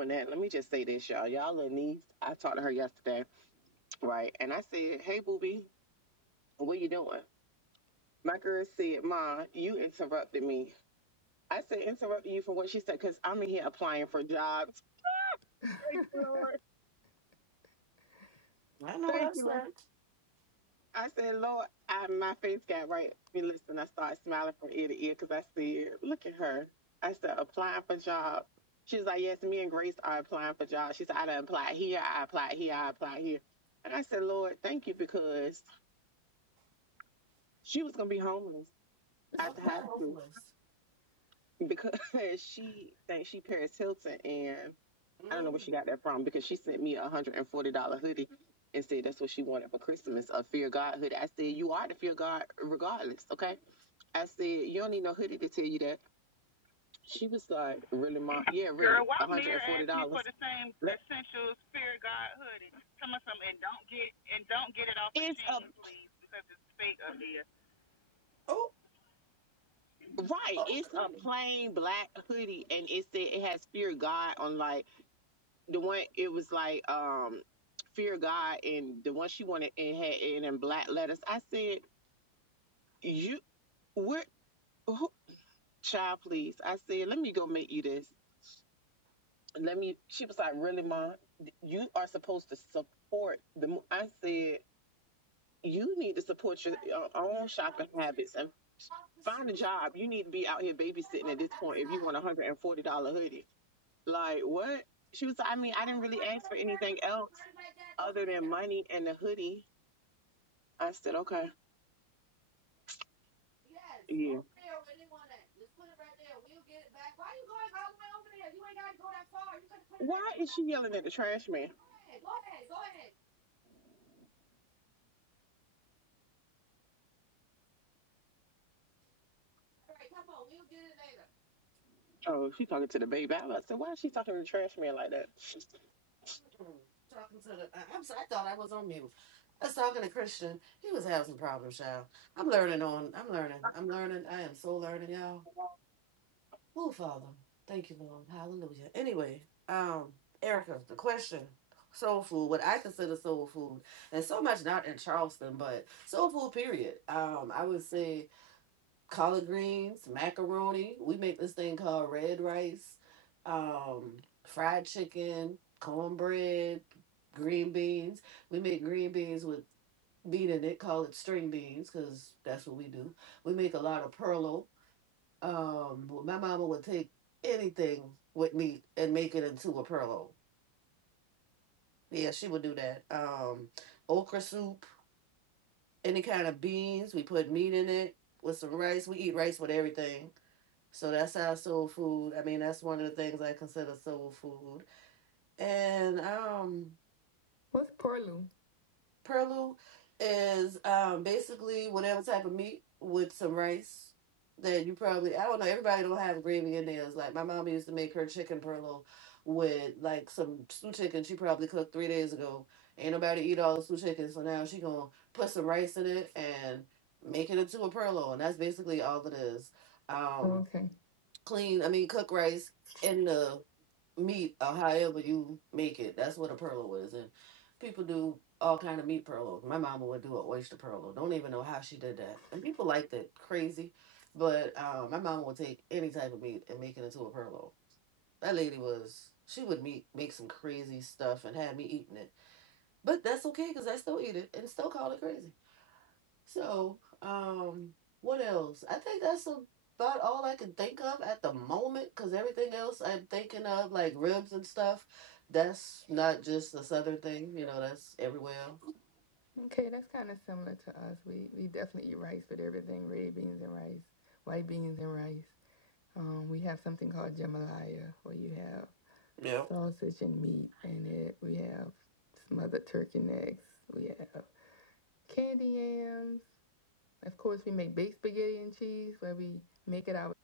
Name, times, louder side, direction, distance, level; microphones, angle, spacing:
voice 1, 0.0-3.4 4.0-5.7 6.6-7.3 8.2-10.8 11.5-14.7 15.0-15.4 15.8-16.6 19.1-19.6 20.9-26.7 27.0-28.5 28.9-33.4 33.8-35.8 37.6-38.7 39.4-40.1 41.6-44.7 45.3-48.3 48.7-53.6 54.1-56.0 57.0-60.2 60.8-61.0 65.1-66.0 70.2-75.0 75.7-77.4 77.9-81.8 83.0-83.4 84.0-84.3 84.9-85.4 85.8-88.1 88.4-88.6 89.5-92.9 93.1-94.6 95.6-98.5 98.8-98.9 99.2-103.4 104.1-104.8 105.1-107.3 108.0-109.6 110.8-111.5 112.9-113.0 114.1-114.5 120.0-121.7 124.2-124.3 132.2-135.7 136.2-136.4 143.6-143.7 145.5-145.8, right 2 dB, 30° right, 4.4 m, -35 dB
voice 2, 15.6-16.5 18.1-18.5 39.3-39.5 39.9-40.0 197.7-198.5 220.4-221.0 222.9-223.1 224.6-224.7 232.4-232.7 259.6-269.3 269.7-271.9 272.3-274.9 275.3-276.4 277.2-280.3, left 2 dB, 20° left, 2.4 m, -38 dB
voice 3, 18.8-19.7 39.4-40.3 45.2-45.6 68.5-68.7 70.6-71.2 98.9-99.1 101.2-102.0 106.2-106.8 107.6-108.1 113.7-114.0 114.6-120.0 122.1-123.1 129.9-131.3 136.6-136.8 137.1-139.3 139.6-145.4 146.8-147.4 147.7-150.1 150.4-151.5 151.9-158.6 159.1-166.8 167.3-169.6 170.2-174.7 175.4-177.1 177.4-180.3 182.1-184.9 186.0-188.1 188.4-190.3 190.9-195.1 195.6-197.0 199.3-204.1 204.6-212.6 213.0-216.9 217.2-219.7 220.1-220.6 221.5-222.7 223.0-223.6 224.2-237.7 238.4-242.6 243.0-245.5 246.5-247.9 248.2-249.7 250.0-258.9 269.4-269.7, right 11 dB, 90° right, 1.9 m, -36 dB
voice 4, 58.8-62.7 63.0-65.1 65.4-65.5 66.3-66.4 66.8-67.4 70.0-70.2, left 5 dB, 35° left, 0.4 m, -36 dB
omnidirectional pair, 2.1 m